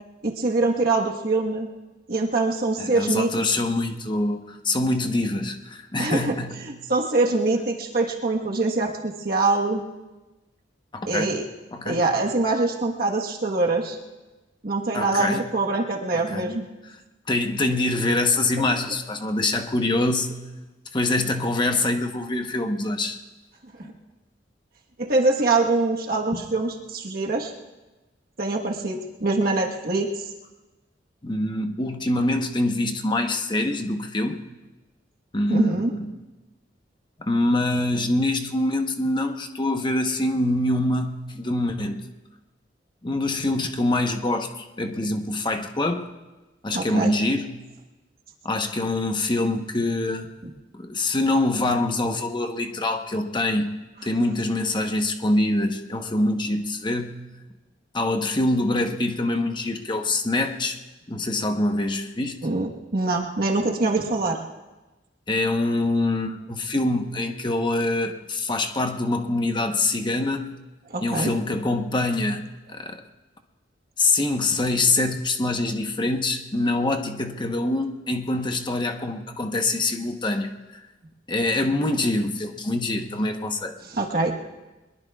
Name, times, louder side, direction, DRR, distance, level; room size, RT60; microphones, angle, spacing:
voice 1, 0.2-1.7 2.1-3.3 6.0-6.3 6.6-9.8 11.1-11.4 11.9-14.0 14.6-16.6 25.0-27.5 28.4-30.2 35.5-35.9 46.7-47.1 62.4-64.4 70.9-71.3 83.9-84.3, right 3 dB, 55° right, 0 dB, 1.3 m, -24 dB
voice 2, 2.8-6.6 10.9-11.4 11.7-12.1 14.9-15.4 16.1-16.5 17.3-20.4 20.9-23.2 23.8-23.9 26.3-26.5 31.2-34.4 35.3-36.1 37.2-42.0 43.0-46.1 46.6-47.6 48.4-50.3 50.7-53.7 54.0-57.3 57.9-60.8 61.1-62.5 65.3-70.5 71.0-72.4 72.7-73.0 74.0-80.8 81.3-83.8, left 2 dB, 25° left, 5 dB, 1.0 m, -25 dB
23.0 x 21.0 x 2.4 m, 1.1 s
head